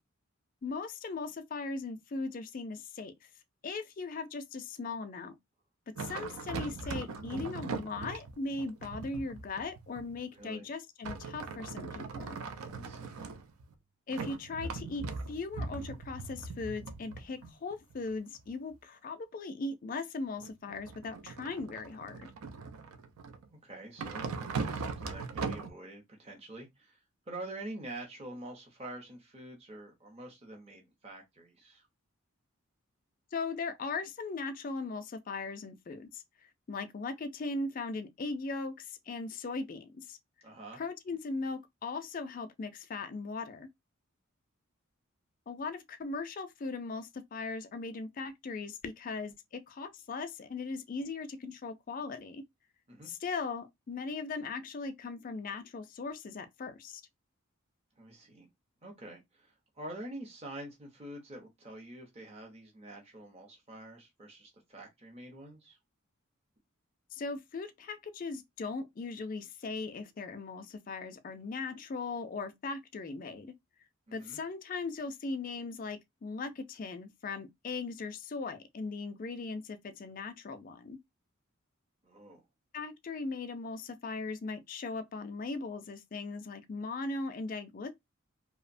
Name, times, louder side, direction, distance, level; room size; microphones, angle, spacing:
voice 1, 0.6-3.1 3.6-5.4 5.9-12.4 14.1-22.3 33.3-40.2 40.7-43.7 45.5-52.4 53.0-57.0 67.1-73.5 74.1-81.0 82.7-87.9, left 3 dB, 40° left, 0.3 m, -39 dB
Water and bubbles pressuring through tube, 6.0-10.4 11.0-13.7 14.1-18.7 20.4-23.5 24.0-25.7, right 4 dB, 80° right, 0.4 m, -40 dB
voice 2, 10.3-10.7 12.6-13.2 23.5-27.0 27.3-31.9 40.4-40.8 52.9-53.1 58.0-58.5 58.8-65.8 74.1-74.4 82.0-82.4, right 1 dB, 30° right, 0.6 m, -46 dB
2.6 x 2.0 x 2.5 m
head